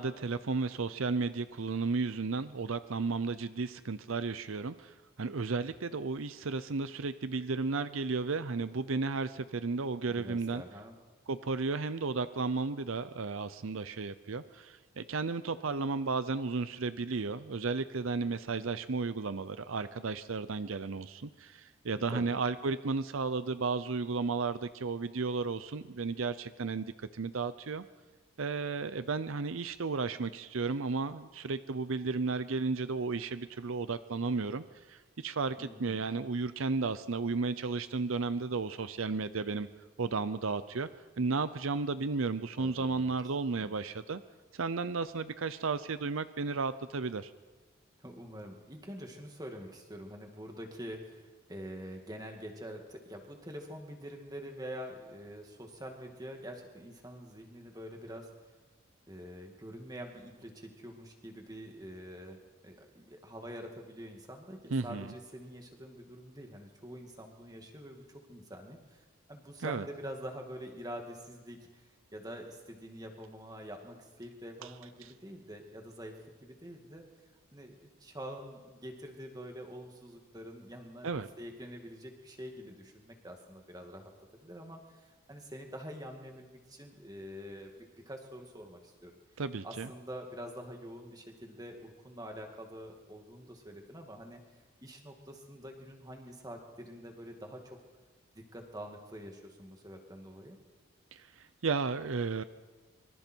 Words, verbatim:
Telefon ve sosyal medya kullanımı yüzünden odaklanmamda ciddi sıkıntılar yaşıyorum. Hani özellikle de o iş sırasında sürekli bildirimler geliyor ve hani bu beni her seferinde o görevimden Mesela koparıyor. Hem de odaklanmamı bir daha e, aslında şey yapıyor. E, kendimi toparlamam bazen uzun sürebiliyor. Özellikle de hani mesajlaşma uygulamaları, arkadaşlardan gelen olsun. Ya da hani tabii. algoritmanın sağladığı bazı uygulamalardaki o videolar olsun beni gerçekten hani dikkatimi dağıtıyor. Eee, e, ben hani işle uğraşmak istiyorum ama sürekli bu bildirimler gelince de o işe bir türlü odaklanamıyorum. Hiç fark Hı hı. etmiyor yani uyurken de aslında uyumaya çalıştığım dönemde de o sosyal medya benim odağımı dağıtıyor. Hani ne yapacağımı da bilmiyorum. Bu son zamanlarda olmaya başladı. Senden de aslında birkaç tavsiye duymak beni rahatlatabilir. Umarım. İlk önce şunu söylemek istiyorum. Hani buradaki eee, genel geçer te- ya bu telefon bildirimleri veya eee, sosyal medya gerçekten insanın zihnini böyle biraz eee, görünmeyen bir iple çekiyormuş gibi bir eee, e, hava yaratabiliyor insanda ki Hı hı. sadece senin yaşadığın bir durum değil. Hani çoğu insan bunu yaşıyor ve bu çok insani. Hani bu Evet. sende biraz daha böyle iradesizlik ya da istediğini yapamama, yapmak isteyip de yapamama gibi değil de ya da zayıflık gibi değil de hani çağın getirdiği böyle olumsuzlukların yanına Evet. isteğe eklenebilecek bir şey gibi düşünmek de aslında biraz rahatlatabilir ama hani seni daha iyi anlayabilmek için eee, bir- birkaç soru sormak istiyorum. Tabii ki. Aslında biraz daha yoğun bir şekilde uykunla alakalı olduğunu da söyledin ama hani iş noktasında günün hangi saatlerinde böyle daha çok dikkat dağınıklığı yaşıyorsun bu sebepten dolayı? Ya, eee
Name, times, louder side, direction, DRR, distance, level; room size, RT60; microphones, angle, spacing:
voice 1, 0.0-10.6 11.3-27.8 28.4-39.7 40.0-40.9 41.2-44.2 44.5-47.3 64.7-65.1 69.6-69.8 81.0-81.3 89.4-89.9 101.1-102.4, right 4 dB, 70° right, 13 dB, 0.6 m, -33 dB
voice 2, 10.1-11.0 21.9-22.4 35.6-36.1 42.5-43.2 48.0-58.3 59.1-62.4 62.6-71.9 72.1-77.0 77.5-84.1 84.4-89.1 89.6-94.4 94.8-97.8 98.3-100.6, equal, 20° right, 3 dB, 2.2 m, -46 dB
25.5 x 24.5 x 4.6 m, 1.4 s
head